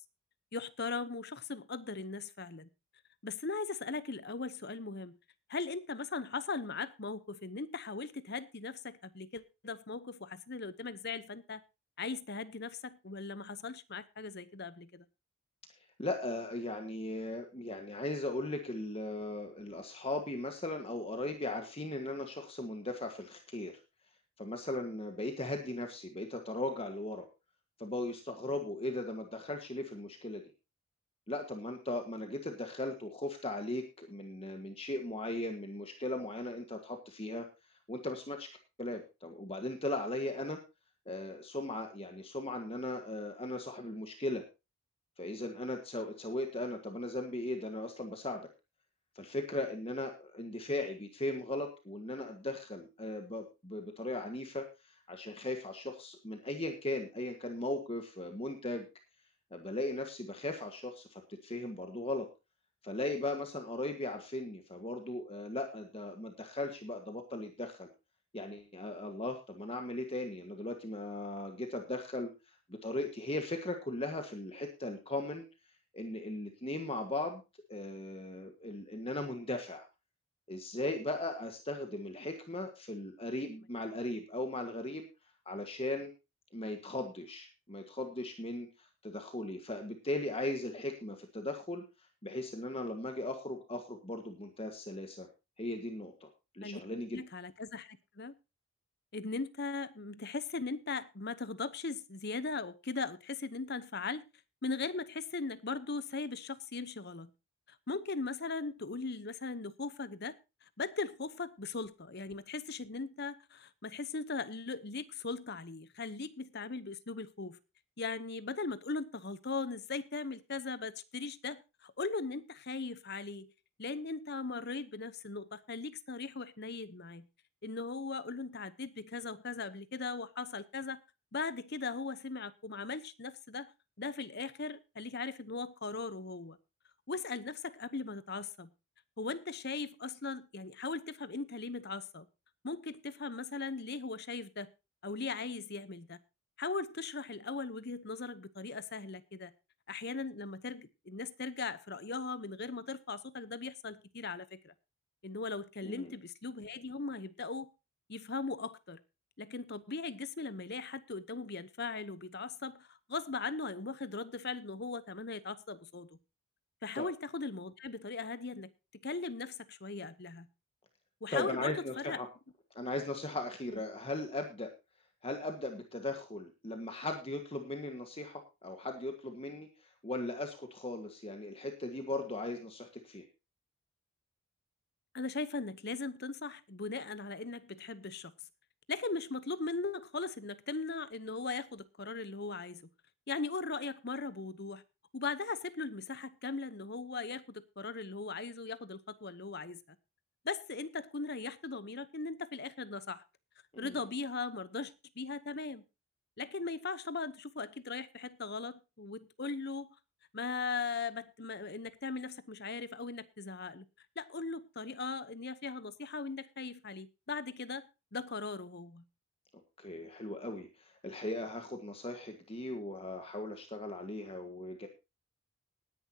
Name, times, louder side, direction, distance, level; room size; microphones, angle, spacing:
voice 1, 0.5-2.7 3.2-5.2 5.5-11.6 12.0-15.0 96.6-96.8 97.1-98.3 99.1-104.2 104.6-107.3 107.9-110.3 110.8-117.6 118.0-123.5 123.8-127.3 127.6-131.0 131.3-133.7 134.0-136.6 137.1-138.7 139.2-142.3 142.6-144.7 145.0-146.2 146.6-149.5 149.9-154.7 155.2-157.7 158.1-159.0 159.4-166.2 166.8-168.7 169.0-170.5 171.2-172.2 173.7-173.8 185.1-188.3 188.9-192.9 193.3-194.8 195.1-199.8 200.4-203.2 203.8-205.8 206.4-209.9 210.3-213.8 214.2-219.0, left 4 dB, 50° left, 0.9 m, -39 dB
voice 2, 16.0-23.7 24.4-27.3 27.8-30.4 31.3-37.5 37.9-38.5 38.8-40.6 41.1-44.4 45.2-48.5 49.1-58.9 59.5-62.3 62.8-67.9 68.3-72.3 72.7-75.4 75.9-77.4 77.7-79.9 80.5-85.0 85.4-86.1 86.5-91.8 92.2-95.3 95.6-96.3 96.5-97.2 155.8-156.1 166.9-167.1 171.3-172.3 172.7-174.7 175.2-183.2 203.7-204.0 219.8-224.9, left 2 dB, 25° left, 1.6 m, -38 dB
19.0 x 10.5 x 2.9 m
head